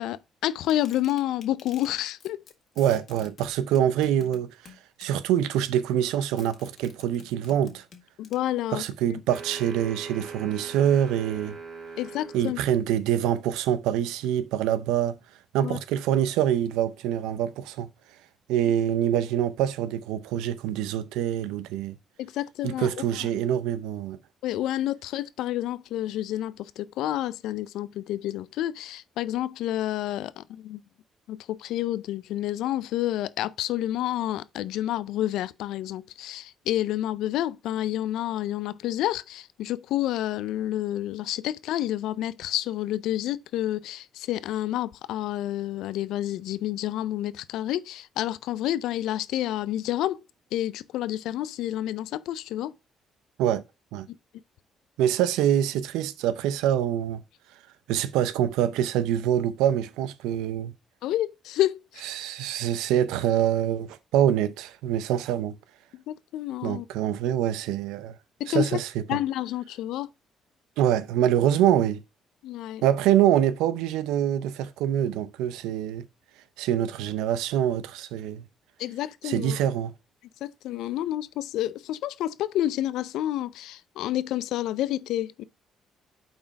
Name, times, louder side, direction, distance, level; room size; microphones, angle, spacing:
voice 1, 0.0-2.4 8.2-8.8 9.1-9.2 12.0-12.6 15.6-15.8 22.2-22.9 24.4-30.8 31.3-50.2 50.5-52.7 61.0-62.0 66.1-66.9 68.4-68.8 69.1-70.1 72.4-72.8 78.8-79.6 80.4-85.4, left 13 dB, 80° left, 0.4 m, -29 dB
sound 1, 0.7-1.9 2.2-2.5 2.8-5.1 6.4-8.4 8.9-9.0 9.4-9.6, left 5 dB, 55° left, 1.8 m, -50 dB
voice 2, 2.8-4.5 5.0-7.8 8.7-11.6 12.3-15.2 15.5-17.9 18.5-22.0 22.6-24.2 53.4-53.6 53.9-54.1 55.0-57.2 57.9-60.7 62.0-65.6 66.6-68.1 68.5-69.0 70.8-72.0 72.8-76.1 76.6-78.4 79.2-79.9, right 10 dB, 85° right, 0.5 m, -25 dB
sound 2, 9.3-12.6, right 4 dB, 45° right, 2.8 m, -40 dB
5.9 x 4.3 x 4.7 m
supercardioid pair, 70°, 0 cm